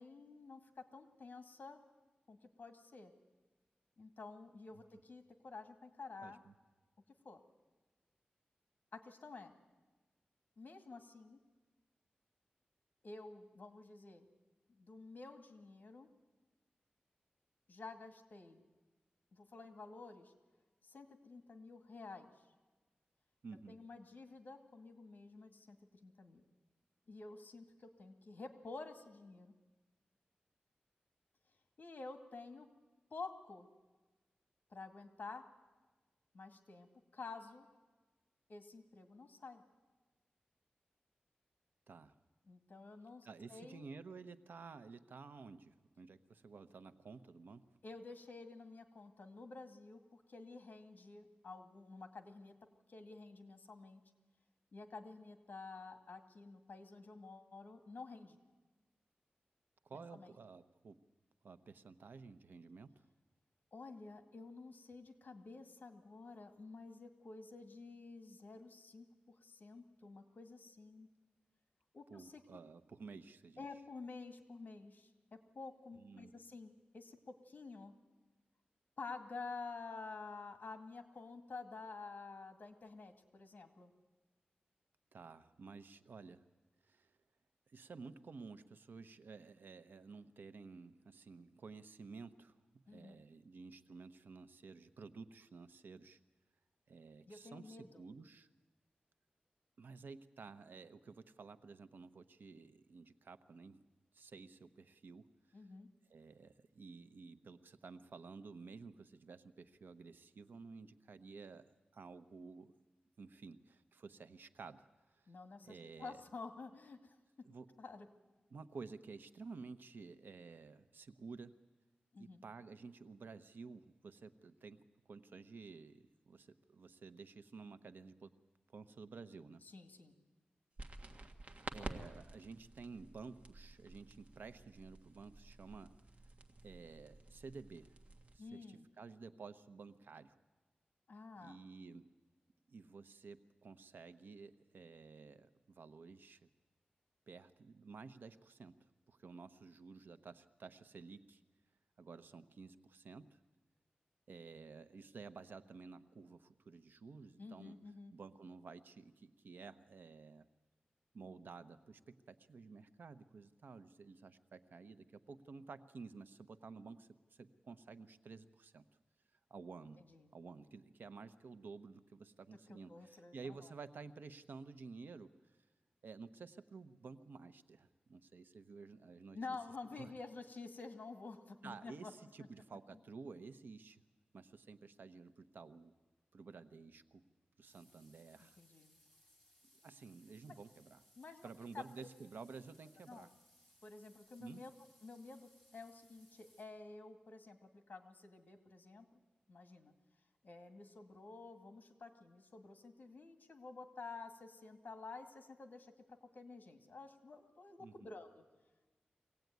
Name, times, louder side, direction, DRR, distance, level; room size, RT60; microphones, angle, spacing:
voice 1, 0.0-1.8 2.3-3.1 4.0-6.4 7.2-7.4 8.9-9.5 10.6-11.4 13.0-14.3 14.7-16.1 17.7-18.6 19.3-20.3 20.8-22.4 23.7-26.4 27.1-29.5 31.8-32.7 33.1-33.7 34.7-35.5 36.3-37.7 38.5-39.6 42.5-43.9 47.8-52.6 52.9-54.0 54.7-58.4 59.9-60.3 63.7-71.1 71.9-72.4 73.6-77.9 79.0-83.9 92.9-93.2 97.3-98.0 105.5-105.9 115.3-117.5 117.8-118.1 122.1-122.4 129.6-130.1 138.4-138.9 141.1-141.6 157.4-158.1 170.0-170.3 172.7-173.7 179.3-182.1 182.4-182.5 188.4-188.9 190.4-190.6 191.2-191.5 191.7-192.1 193.1-193.3 193.8-194.7 195.0-199.1 199.5-199.9 200.4-208.4, left 3 dB, 60° left, 7 dB, 2.2 m, -51 dB
voice 2, 6.2-6.5 23.4-23.8 41.9-42.1 43.2-47.7 59.8-61.0 61.4-63.0 72.1-73.6 75.9-76.3 85.1-86.4 86.8-87.2 87.7-96.2 96.9-98.5 99.8-103.8 104.1-105.3 106.1-112.7 113.2-114.9 115.1-115.3 115.6-116.2 117.4-117.7 118.5-121.6 122.2-124.8 125.1-128.3 128.7-129.6 130.9-131.1 131.7-135.9 136.6-137.9 138.3-140.4 141.4-142.1 142.7-146.5 147.3-148.8 149.1-151.4 152.0-153.4 154.3-157.8 158.1-160.5 161.1-168.9 169.5-170.0 170.3-175.6 176.0-179.6 179.9-180.1 181.6-184.0 184.3-185.9 186.3-187.2 187.6-188.6 189.8-191.0 191.4-193.3 194.4-194.7 207.8-208.1, right 4 dB, 75° right, 12 dB, 0.9 m, -53 dB
sound 1, 130.8-138.4, right 2 dB, 45° right, 1.7 m, -52 dB
sound 2, 187.6-196.6, left 1 dB, 10° left, 7.3 m, -69 dB
23.5 x 17.5 x 9.3 m, 1.2 s
wide cardioid pair, 105°, 3 cm